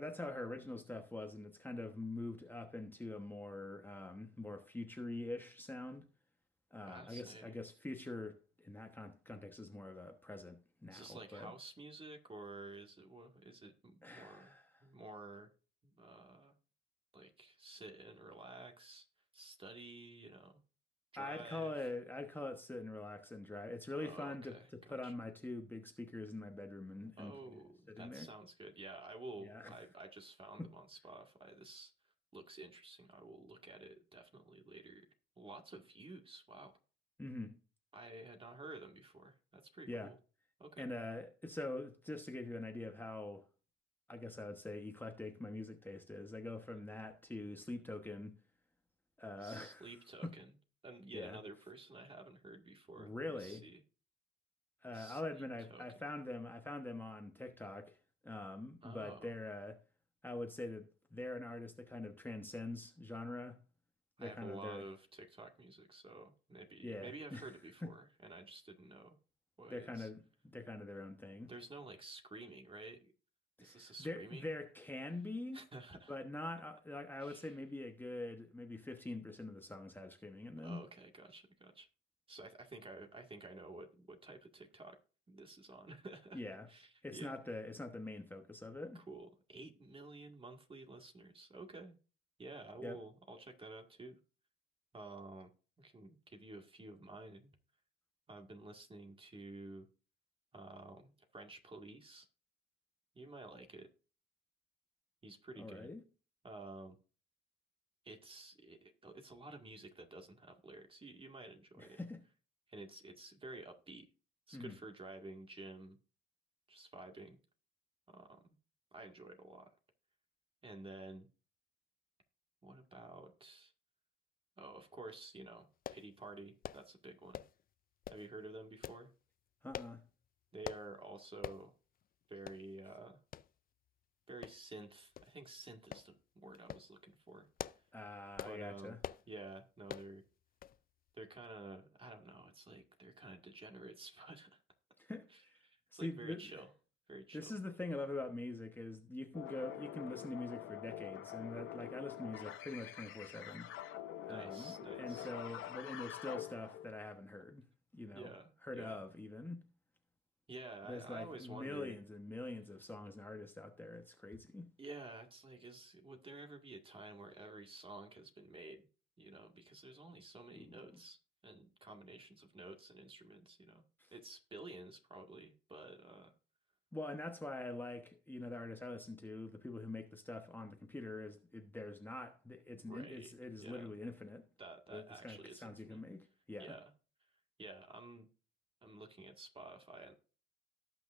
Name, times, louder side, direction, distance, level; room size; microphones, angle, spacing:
voice 1, 0.0-6.1 6.7-11.5 14.0-14.6 21.2-27.6 27.9-28.3 29.4-29.7 30.6-30.7 37.2-37.6 39.9-40.1 40.8-43.4 44.1-48.4 49.2-49.9 50.2-50.3 51.1-51.4 53.0-53.6 54.8-58.0 58.2-59.8 60.2-63.6 64.2-64.9 66.8-67.5 67.8-67.9 69.7-71.5 73.6-75.6 76.1-80.8 86.3-86.7 87.0-89.0 92.8-93.0 105.6-106.0 111.8-112.2 114.5-114.8 129.6-130.0 137.9-139.0 145.0-145.3 145.9-146.6 147.3-153.7 154.3-157.6 157.9-158.3 158.6-159.6 160.9-164.7 170.5-170.8 174.0-174.1 176.9-184.4 184.9-186.7, left 2 dB, 10° left, 1.1 m, -45 dB
voice 2, 6.9-7.6 10.9-15.5 15.8-16.5 17.1-19.1 19.3-20.6 21.1-21.9 23.9-25.1 27.2-31.9 32.3-35.1 35.4-36.7 37.9-40.2 40.6-40.9 49.4-50.6 50.8-53.8 54.9-55.8 58.8-59.3 64.2-69.2 69.6-70.1 71.5-73.1 73.6-74.5 75.5-76.1 77.2-77.5 80.6-81.9 82.3-85.0 85.3-86.4 86.7-87.4 88.9-92.0 92.4-94.2 94.9-95.5 95.8-97.5 98.3-99.9 100.5-102.3 103.1-103.9 105.2-105.9 106.4-107.0 108.0-112.0 112.7-114.1 114.5-116.0 116.7-117.4 118.1-118.4 118.9-119.7 120.6-121.3 122.6-123.7 124.6-127.4 128.1-129.1 130.5-131.7 132.3-133.2 134.3-137.5 138.4-139.0 139.3-140.2 141.1-144.6 145.3-146.7 147.1-147.6 154.3-155.3 158.1-159.0 160.5-162.0 164.8-168.9 169.2-173.8 174.1-176.3 182.7-183.3 183.6-183.9 184.6-186.0 186.6-186.9 187.6-188.3 188.8-190.1, right 2 dB, 25° right, 2.0 m, -52 dB
sound 1, 125.9-126.1 126.6-126.9 127.3-127.6 128.0-128.3 128.8-129.0 129.7-130.0 130.6-130.9 131.4-131.6 132.0-132.1 132.5-132.6 133.3-133.5 134.4-134.8 135.2-135.3 135.9-136.1 136.5-136.9 137.4-137.9 138.4-138.6 139.0-139.3 139.9-140.1 140.6-140.8 141.1-141.2, left 10 dB, 45° left, 0.4 m, -45 dB
sound 2, 149.3-157.0, left 12 dB, 80° left, 0.8 m, -46 dB
18.0 x 6.1 x 2.6 m
cardioid pair, 90°, 20 cm